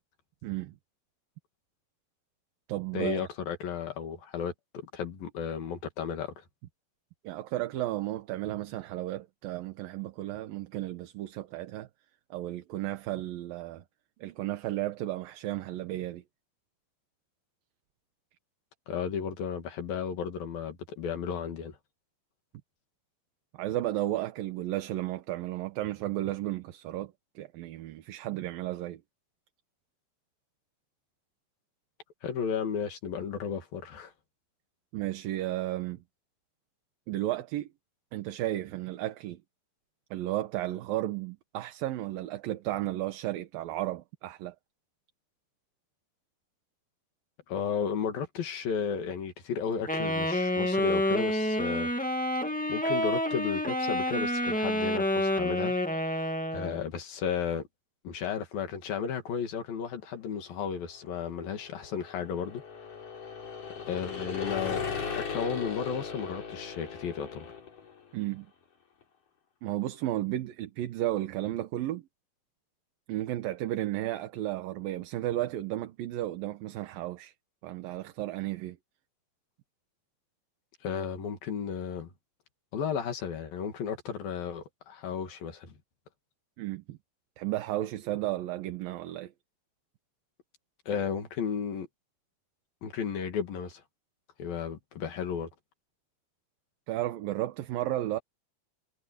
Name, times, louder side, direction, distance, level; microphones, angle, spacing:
voice 1, 0.4-0.8 2.7-3.3 7.2-11.9 12.3-13.8 14.2-16.2 23.5-29.0 34.9-36.0 37.1-37.7 38.1-39.4 40.1-44.6 68.1-68.5 69.6-72.1 73.1-77.3 77.6-78.8 86.6-87.0 87.4-89.3 96.9-98.2, right 15 dB, 80° right, 3.0 m, -33 dB
voice 2, 2.9-6.4 18.9-21.8 32.2-34.1 47.5-51.9 52.7-55.7 56.5-57.7 58.0-62.6 63.9-67.5 80.8-82.1 82.7-85.7 90.9-91.9 92.8-93.8 94.4-95.5, left 7 dB, 75° left, 4.2 m, -34 dB
Wind instrument woodwind instrument, 49.9-56.8, left 1 dB, 5° left, 0.6 m, -28 dB
sound 1, 61.1-68.0, left 6 dB, 60° left, 6.5 m, -38 dB
omnidirectional pair, 4.1 m